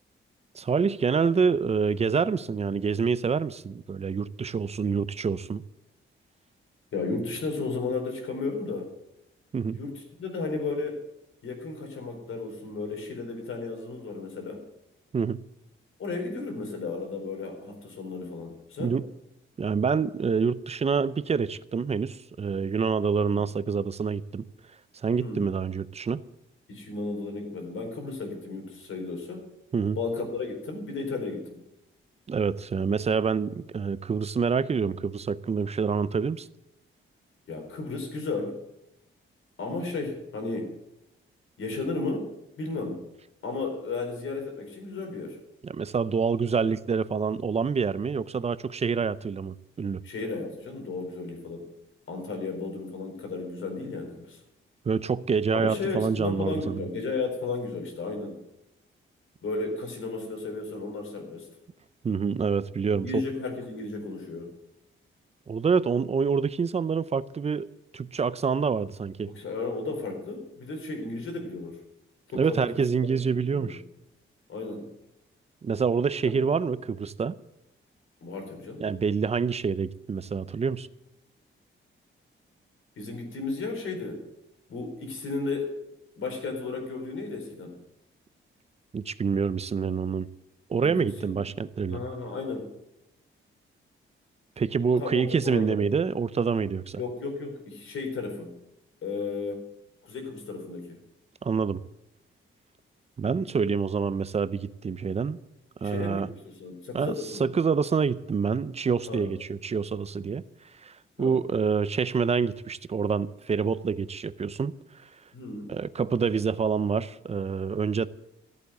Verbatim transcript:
Salih genelde e, gezer misin? Yani gezmeyi sever misin? Böyle yurt dışı olsun, yurt içi olsun. Ya yurt dışına son zamanlarda çıkamıyorum da Hı hı. yurt içinde de hani böyle yakın kaçamaklar olsun. Böyle Şile'de bir tane yazımız var mesela. Hı hı. Oraya gidiyoruz mesela arada böyle hafta sonları falan. Yurt, Sen? yani ben e, yurt dışına bir kere çıktım henüz. E, Yunan adalarından Sakız Adası'na gittim. Sen gittin mi Hmm. daha önce yurt dışına? Hiç Yunan adalarına gitmedim. Ben Kıbrıs'a gittim yurt dışı sayılırsa. Hı hı. Balkanlara gittim. Bir de İtalya'ya gittim. Evet, yani mesela ben e, Kıbrıs'ı merak ediyorum. Kıbrıs hakkında bir şeyler anlatabilir misin? Ya Kıbrıs güzel ama şey hani yaşanır mı bilmem. Ama yani ziyaret etmek için güzel bir yer. Ya mesela doğal güzellikleri falan olan bir yer mi? Yoksa daha çok şehir hayatıyla mı ünlü? Şehir hayatı canım doğal güzelliği falan. Antalya, Bodrum falan kadar güzel değil yani Kıbrıs. Böyle çok gece Ama hayatı şey falan açısından canlandı falan güzel. sanırım. Gece hayatı falan güzel işte aynen. Böyle kasino masino seviyorsan onlar serbest. Hı hı, evet biliyorum. Çok İngilizce herkes İngilizce konuşuyor. orada evet on, o- oradaki insanların farklı bir Türkçe aksanı da vardı O, sanki. o da farklı. Bir de şey İngilizce de biliyorlar. Çok Evet, fazla herkes Türk var. İngilizce biliyormuş. Aynen. Mesela orada şehir var mı Kıbrıs'ta? Var tabii Yani canım. belli hangi şehre gittin mesela, hatırlıyor musun? Bizim gittiğimiz yer şeydi. Bu ikisinin de başkent olarak gördüğü neydi eskiden? Hiç bilmiyorum isimlerini onun. Oraya mı Kıbrıs. gittin başkentlerine? Ha, ha, aynen. Peki bu Tam kıyı kesiminde orada. miydi, ortada mıydı yoksa? Yok yok yok. Şey tarafı. Ee, Kuzey Kıbrıs tarafındaki. Anladım. Ben söyleyeyim o zaman mesela bir gittiğim şeyden. Ee, Şeye mi gitmiştin sen? Sakız ben Adası mı? Sakız Adası'na gittim ben. Chios diye Ha, geçiyor. Chios Adası diye. ha. Bu e, Çeşme'den gitmiştik. Oradan feribotla geçiş yapıyorsun. Hmm. E, kapıda vize falan var. E, önce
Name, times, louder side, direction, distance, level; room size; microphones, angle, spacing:
voice 1, 0.5-5.6 9.5-9.8 15.1-15.4 18.8-19.1 19.6-24.5 25.0-26.2 29.7-30.0 32.3-36.5 45.6-50.0 54.9-56.8 62.0-63.2 65.5-67.7 67.9-69.3 72.3-73.8 75.6-77.4 78.8-80.9 88.9-90.3 90.7-92.0 94.6-97.0 101.4-101.8 103.2-105.4 105.8-106.3 106.9-107.1 107.4-110.4 110.8-110.9 111.2-114.7 115.7-118.1, right 5 dB, 30° right, 0.5 m, -27 dB
voice 2, 6.9-8.9 9.7-11.0 11.4-14.6 16.0-19.0 23.3-23.4 25.2-25.4 26.7-29.5 29.9-31.6 37.5-38.6 39.6-40.7 41.6-42.3 42.6-43.0 43.4-45.4 50.0-51.7 52.1-54.4 55.5-58.4 59.4-61.5 62.9-64.5 69.3-71.8 72.3-73.2 73.5-73.8 74.5-74.9 76.2-76.3 78.2-78.9 83.0-84.2 84.7-85.8 86.2-87.8 90.8-91.5 91.9-92.7 95.0-95.8 97.0-98.5 99.0-99.6 100.0-101.0 105.8-107.5 109.1-109.3 111.2-111.4 115.3-115.7, left 3 dB, 75° left, 4.3 m, -34 dB
14.0 x 8.4 x 8.0 m
wide cardioid pair, 130°, 21 cm